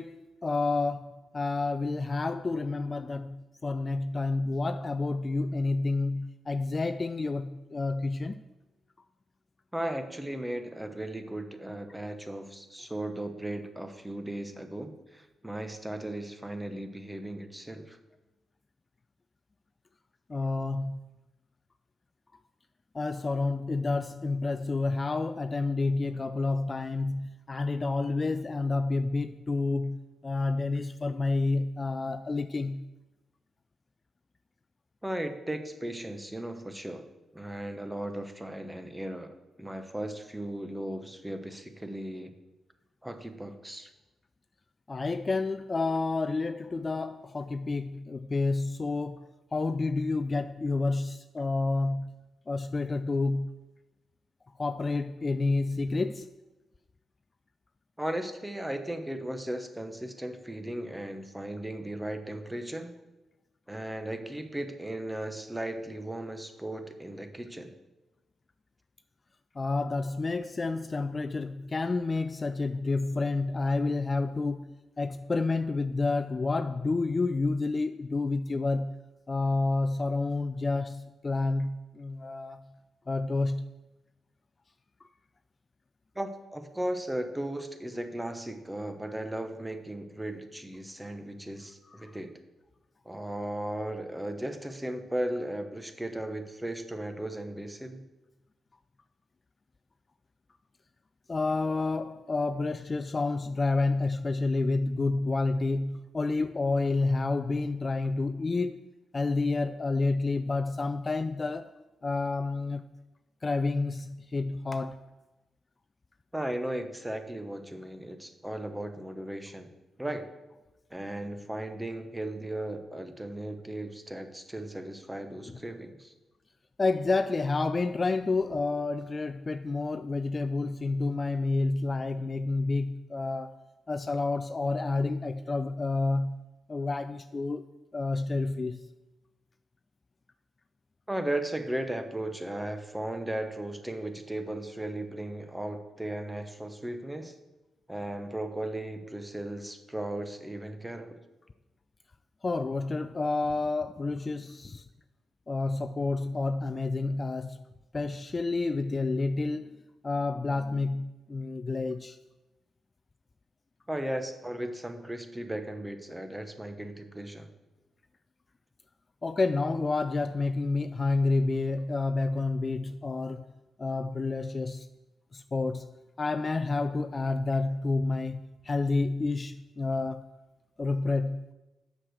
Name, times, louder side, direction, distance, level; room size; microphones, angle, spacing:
voice 1, 0.0-8.4 20.3-21.0 22.9-32.9 44.9-52.1 52.5-53.5 54.6-56.3 69.6-78.9 79.3-82.6 83.1-83.7 92.0-92.2 101.3-108.8 109.1-111.7 112.0-112.8 113.4-115.0 125.5-125.6 126.8-133.6 133.9-136.4 136.7-137.6 137.9-138.9 152.4-154.8 155.5-157.6 157.9-162.2 169.2-173.5 173.8-174.9 175.3-175.9 176.2-180.2 180.8-181.5, left 3 dB, 35° left, 0.4 m, -29 dB
voice 2, 9.7-18.0 35.0-37.1 37.3-42.3 43.0-43.9 58.0-63.0 63.7-67.7 86.1-92.3 93.0-98.1 116.3-119.7 120.0-120.3 120.9-126.1 141.1-147.4 147.9-151.2 163.9-167.5, right 1 dB, 10° right, 1.0 m, -36 dB
7.5 x 6.3 x 6.6 m
cardioid pair, 75°, 0 cm